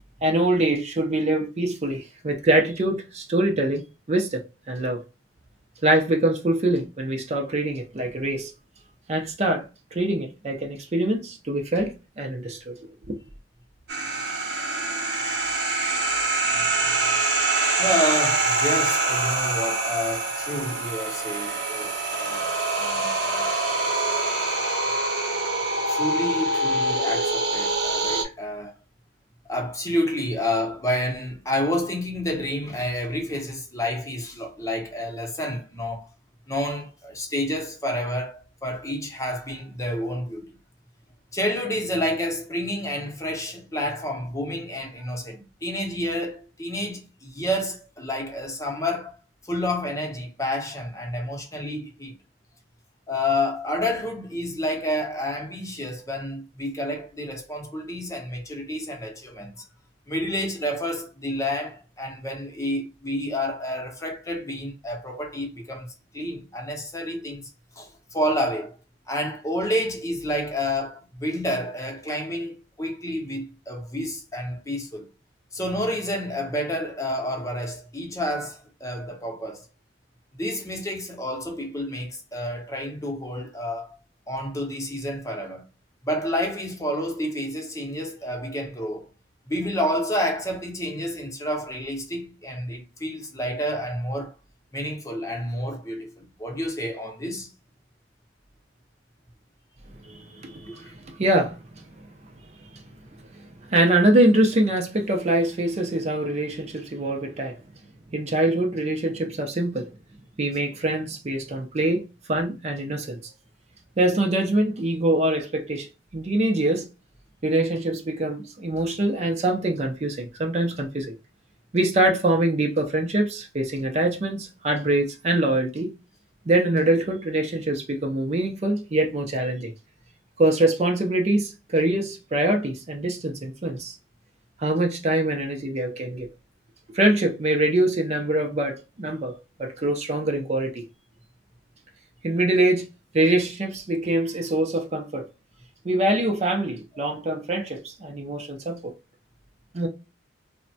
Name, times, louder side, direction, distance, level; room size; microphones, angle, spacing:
voice 1, 0.2-5.0 5.8-8.5 9.1-12.7 13.1-13.2 100.0-101.6 103.7-107.6 108.1-109.9 110.4-113.2 114.0-115.9 116.1-116.9 117.4-121.1 121.7-125.9 126.5-129.7 130.4-134.0 134.6-136.3 136.9-140.8 142.2-142.9 143.1-145.3 145.8-148.9 149.7-149.9, right 1 dB, 35° right, 0.5 m, -24 dB
sound 1, 13.9-28.2, right 2 dB, 65° right, 0.9 m, -25 dB
voice 2, 17.6-22.5 22.8-23.5 25.9-28.7 29.5-36.1 36.5-40.6 41.3-49.2 49.5-52.2 53.1-59.5 60.1-67.5 67.8-68.8 69.1-75.1 75.5-79.7 80.3-84.0 84.3-85.6 86.0-89.1 89.5-94.4 94.7-97.5 100.6-100.9 147.0-147.1, left 1 dB, 15° left, 0.7 m, -29 dB
3.3 x 2.1 x 2.6 m
head